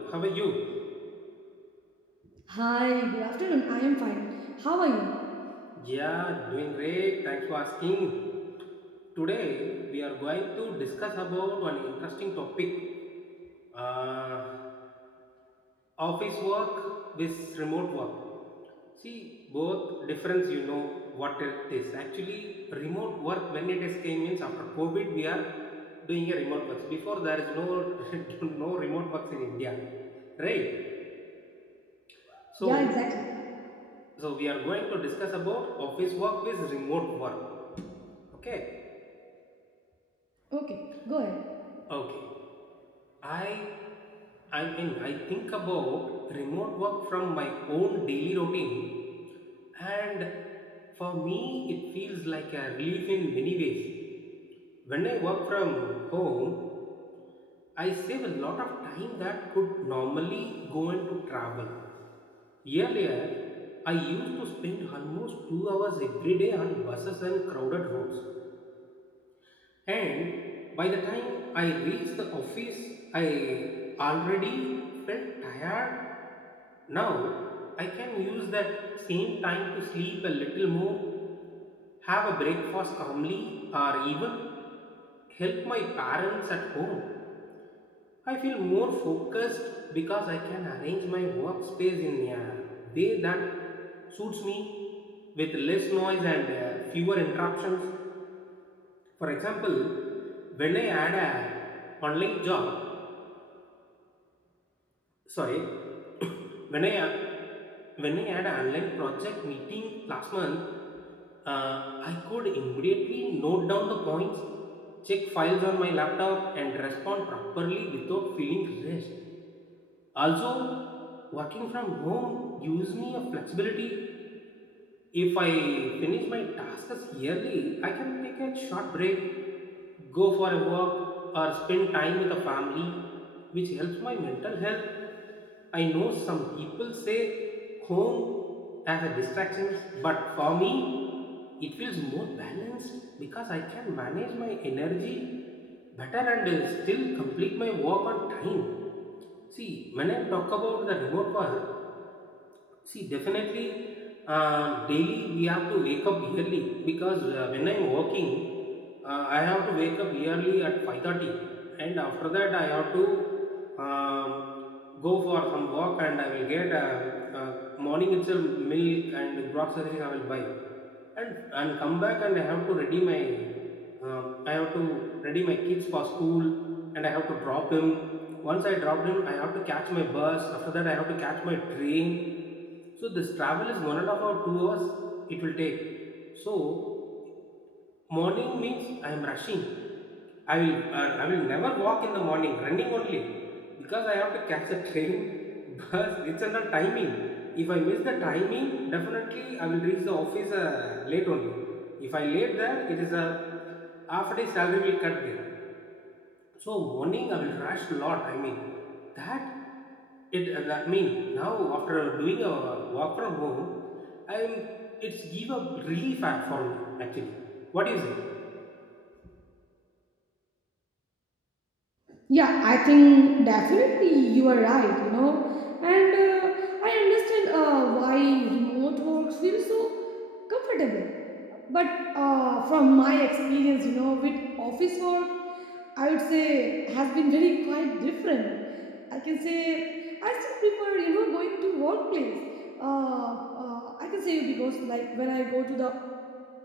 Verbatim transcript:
How are you? Hi, good afternoon. I am fine. How are you? Yeah, doing great. Thanks for asking. Today we are going to discuss about one interesting topic. Uh, Office work with remote work. See, both difference, you know what it is. Actually, remote work when it is came means after COVID, we are doing a remote works. Before there is no no remote works in India, right? Yeah, So exactly. so we are going to discuss about office work with remote work. Okay. Okay, go ahead. Okay. I I mean I think about remote work from my own daily routine, and for me it feels like a relief in many ways. When I work from home, I save a lot of time that could normally go into travel. Earlier, I used to spend almost two hours every day on buses and crowded roads. And by the time I reached the office, I already felt tired. Now, I can use that same time to sleep a little more, have a breakfast calmly, or even help my parents at home. I feel more focused because I can arrange my workspace in a way that suits me with less noise and uh, fewer interruptions. For example, when I add a online job, sorry, when I uh, when I had an online project meeting last month, uh, I could immediately note down the points, check files on my laptop, and respond properly without feeling rushed. Also, working from home gives me a flexibility. If I finish my tasks early, I can take a short break, go for a walk, or spend time with the family, which helps my mental health. I know some people say home as a distraction, but for me, it feels more balanced because I can manage my energy better and uh, still complete my work on time. See, when I talk about the remote work, see, definitely, uh, daily we have to wake up early because uh, when I'm working, uh, I have to wake up early at five thirty, and after that I have to um, go for some walk, and I will get uh, uh, morning itself milk and groceries I will buy, and and come back, and I have to ready my um, I have to ready my kids for school, and I have to drop him. Once I dropped him, I have to catch my bus. After that, I have to catch my train. So this travel is one and a half or two hours it will take. So morning means I am rushing. I will uh, I will never walk in the morning, running only because I have to catch a train. Bus it's under timing. If I miss the timing, definitely I will reach the office uh, late only. If I late there, it is a half day salary will cut there. So morning I will rush a lot. I mean that it uh, that mean now after doing a work from home, I'm it's give a relief act for me actually. What is it? Yeah, I think definitely you are right, you know. And uh, I understand uh, why remote works feel so comfortable. But uh, from my experience, you know, with office work, I would say has been very quite different. I can say I still prefer, you know, going to workplace. Uh, uh, I can say because like when I go to the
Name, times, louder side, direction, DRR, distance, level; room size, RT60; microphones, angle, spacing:
voice 1, 0.1-0.6 5.8-8.2 9.2-12.7 13.7-14.5 16.0-18.1 19.0-25.5 26.0-29.8 30.4-30.7 32.3-32.9 34.2-37.4 37.8-37.9 38.4-38.6 41.9-42.2 43.2-43.7 44.5-48.9 49.7-50.3 51.0-53.8 54.9-56.6 57.8-61.7 62.6-63.3 63.8-68.1 69.9-70.3 70.7-73.7 74.0-74.7 75.1-76.0 76.9-77.4 77.8-78.7 79.1-81.0 82.0-84.4 85.3-87.0 88.3-89.6 89.9-93.5 94.1-94.7 95.3-97.9 99.2-99.9 100.5-101.5 102.0-102.8 105.3-105.7 106.2-106.4 106.7-107.2 108.0-110.6 111.5-114.4 115.0-119.1 120.1-120.7 121.3-124.0 125.1-129.2 130.0-131.0 131.3-133.0 133.5-134.9 135.7-137.3 137.8-138.3 138.9-140.9 141.6-142.9 143.2-145.2 146.0-148.7 149.5-151.7 152.8-153.8 154.3-158.5 159.0-161.4 161.8-163.2 163.8-164.4 164.9-170.5 171.2-173.5 174.0-176.5 176.9-178.0 178.4-182.2 183.0-184.9 185.3-185.8 186.4-186.8 188.1-189.7 190.5-193.3 193.8-195.3 195.7-197.2 197.5-201.5 202.0-203.4 204.1-205.4 206.7-208.6 209.2-209.5 210.3-213.7 214.3-214.7 215.0-217.3 217.7-218.2, equal, 10° left, 2 dB, 0.7 m, -30 dB
voice 2, 2.5-4.3 4.6-5.1 32.6-33.2 40.5-40.8 41.1-41.4 222.3-229.9 230.5-231.1 231.7-235.3 235.6-235.7 236.0-238.6 239.1-242.4 242.8-245.9, right 2 dB, 25° right, 2 dB, 0.5 m, -24 dB
14.5 x 5.2 x 4.0 m, 2.7 s
head